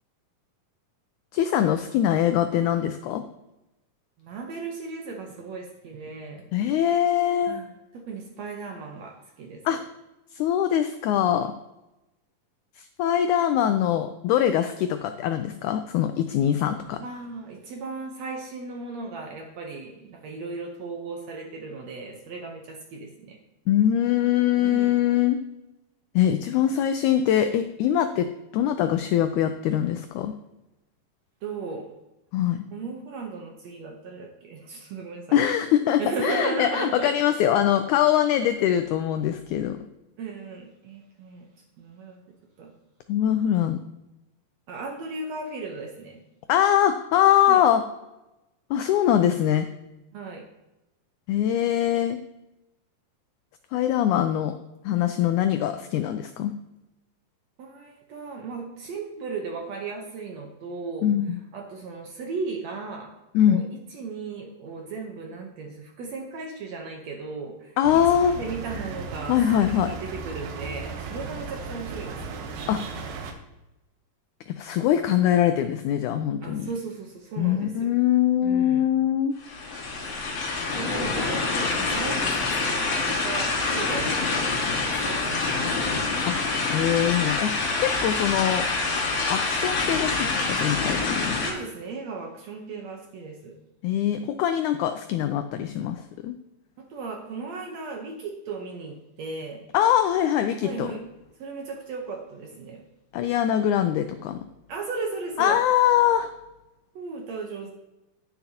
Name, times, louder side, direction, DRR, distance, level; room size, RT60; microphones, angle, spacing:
voice 1, 1.3-3.2 6.5-7.5 9.6-9.8 10.3-11.5 12.8-17.0 23.7-25.4 26.1-28.3 28.5-30.3 32.3-32.7 35.3-39.8 43.1-43.8 46.5-47.8 48.7-49.7 51.3-52.2 53.7-54.6 54.8-56.5 61.0-61.4 63.3-63.6 67.8-68.3 69.3-69.9 72.7-72.8 74.5-76.7 77.4-79.3 86.3-86.4 86.7-88.7 89.3-91.5 93.8-96.3 99.7-100.9 103.1-104.4 105.4-106.3, left 10 dB, 85° left, 9 dB, 1.7 m, -23 dB
voice 2, 4.2-6.4 7.5-7.7 8.1-9.6 17.0-23.4 24.6-24.9 31.4-31.9 32.7-35.4 36.0-37.2 40.2-41.5 41.8-42.2 42.6-42.7 44.7-46.2 47.5-47.6 50.1-50.5 57.6-61.1 61.5-63.1 63.4-63.6 63.9-72.2 76.4-77.9 78.4-78.9 80.8-85.8 90.9-91.0 91.4-93.6 96.9-99.6 100.6-101.0 101.4-102.8 104.7-105.6 107.0-107.7, right 4 dB, 70° right, 2 dB, 1.7 m, -36 dB
sound 1, 67.8-73.3, right 4 dB, 90° right, 2.8 m, -36 dB
sound 2, 79.4-91.5, left 3 dB, 55° left, 2.2 m, -26 dB
9.8 x 9.7 x 2.8 m, 0.96 s
omnidirectional pair, 4.0 m